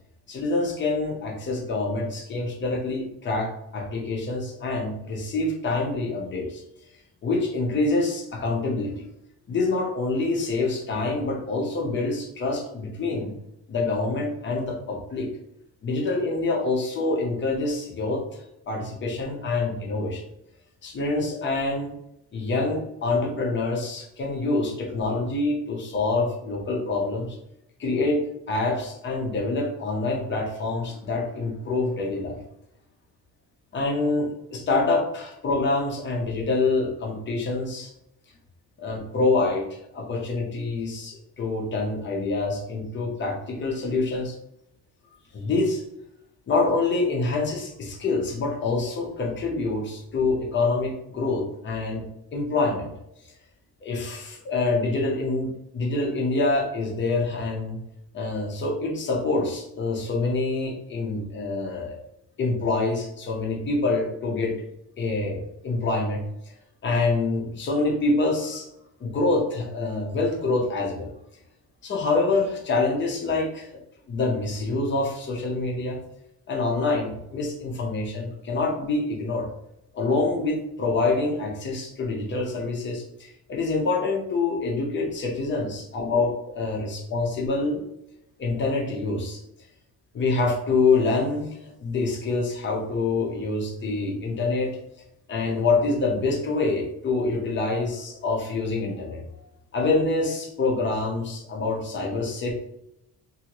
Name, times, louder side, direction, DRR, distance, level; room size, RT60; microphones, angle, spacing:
voice 1, 0.3-6.6 7.2-9.0 9.5-13.3 13.7-15.3 15.8-20.2 20.8-21.9 22.3-27.4 27.8-32.4 33.7-37.9 38.8-44.4 45.3-45.8 46.5-52.0 52.3-52.9 53.8-57.8 58.1-61.9 62.4-64.5 65.0-66.2 66.8-68.7 69.0-71.1 71.8-73.7 74.1-76.0 76.5-79.5 79.9-87.8 88.4-89.4 90.1-91.5 91.8-94.8 95.3-99.2 99.7-102.5, left 3 dB, 30° left, -1 dB, 0.7 m, -26 dB
2.7 x 2.7 x 2.9 m, 0.80 s
cardioid pair, 170°, 36 cm